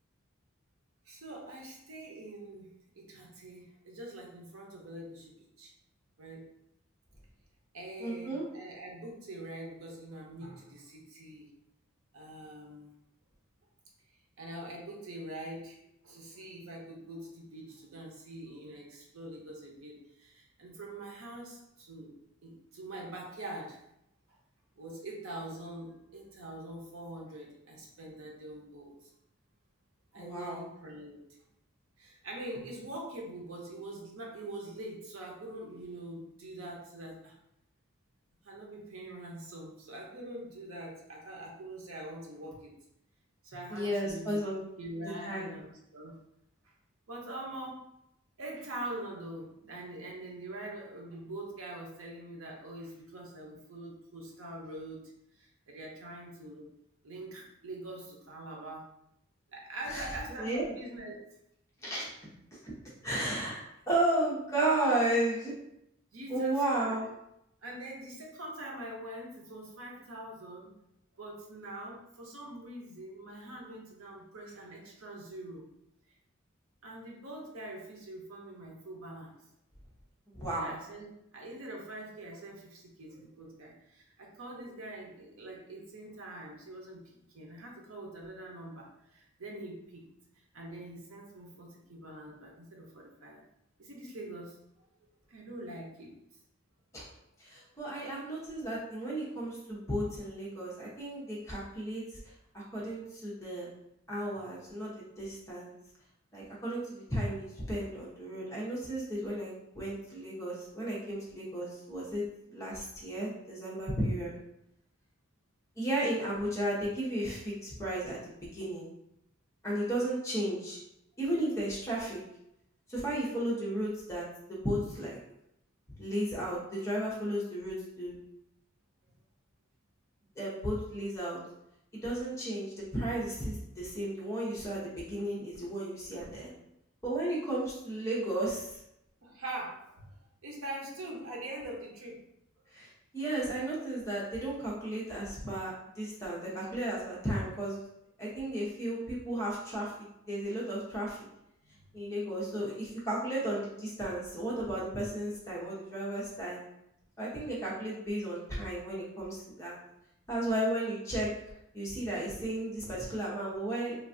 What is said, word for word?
So I stay in Ikate. It's just like in front of Elegushi Beach, right? And Mm-hmm. I, I booked a ride because you know I'm new to the city. Um, and I, I booked a ride to see if I could go to the beach to go and see, you know, explore Lagos a bit. And from my house to to my backyard was eight thousand eight thousand four hundred. I spent that day on boat. I nearly Wow. cried. I mean, it's walkable, but it was not. It was late, so I couldn't, you know, do that. So that ah, I cannot be paying ransom, so I couldn't do that. I can't. I couldn't say I want to walk it, so I had to, Yes, you know, because of take a the ride time. and stuff. But um, eight thousand though, and and then the rider, the boat guy was telling me that oh, it's because that we followed coastal road that they are trying to link Lagos to Calabar. I, I, I said that's your Eh? business. Oh God. Jesus Christ. Wow. And then the second time I went, it was five thousand. But now, for some reason, my hand went to go and press an extra zero. And the boat guy refused to refund me my full balance. Then I Wow. sent, I, instead of five k, I sent fifty k to the boat guy. I called this guy eh, like eighteen times. He wasn't picking. I had to call with another number. Then he picked. And then he sent me forty k balance back instead of forty-five. You see this Lagos? I don't like it. But I have noticed that thing when it comes to boats in Lagos, I think they calculate according to the hours, not the distance. Like according to the time you spend on the road. I noticed it when I went to Lagos. When I came to Lagos, was it last year, December period? Here in Abuja, they give you a fixed price at the beginning and it doesn't change. Even if there's traffic, so far you follow the routes that the boats like lays out, the driver follows the routes the um, boat lays out, it doesn't change. The price is still the same. The one you saw at the beginning is the one you see at the end. But when it comes to Lagos, Ha! It's times two at the end of the trip. yes, I noticed that they don't calculate as per distance. They calculate as per time because I think they feel people have traffic. There's a lot of traffic in Lagos. So if you calculate on the distance, what about the person's time or the driver's time? So I think they calculate based on time when it comes to that. That's why when you check, you see that it's saying this particular amount. But when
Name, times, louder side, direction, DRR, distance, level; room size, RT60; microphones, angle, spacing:
voice 1, 1.0-5.7 6.2-6.5 7.7-11.5 12.1-12.9 14.4-15.8 16.0-22.1 22.4-23.8 24.3-24.4 24.8-29.1 30.1-31.2 32.0-37.4 38.4-42.8 43.4-44.5 44.7-46.2 46.6-46.7 47.1-47.9 48.4-56.7 57.0-58.9 59.5-61.2 66.1-67.1 67.6-70.7 71.1-75.7 76.8-79.4 80.5-87.0 87.3-90.0 90.5-93.4 93.8-96.4 97.6-97.7 136.2-136.4 139.2-142.2 151.6-152.0, right 1 dB, 85° right, -1 dB, 0.7 m, -44 dB
voice 2, 8.0-8.5 30.2-30.6 43.7-44.6 45.2-45.5 59.9-60.1 60.4-60.6 61.8-62.1 62.5-62.6 63.0-65.5 66.3-67.0 80.3-80.7 96.9-97.1 97.4-102.0 102.5-103.7 104.1-104.9 105.2-105.7 106.3-114.3 115.8-118.9 119.6-120.8 121.2-122.2 122.9-125.2 126.0-128.2 130.4-131.4 132.0-136.5 137.0-138.8 142.7-147.8 148.2-149.9 150.3-151.2 151.9-156.6 157.2-159.8 160.3-161.3 161.7-163.9, right 1 dB, 15° left, -6 dB, 0.8 m, -34 dB
3.2 x 2.3 x 2.6 m, 0.82 s
head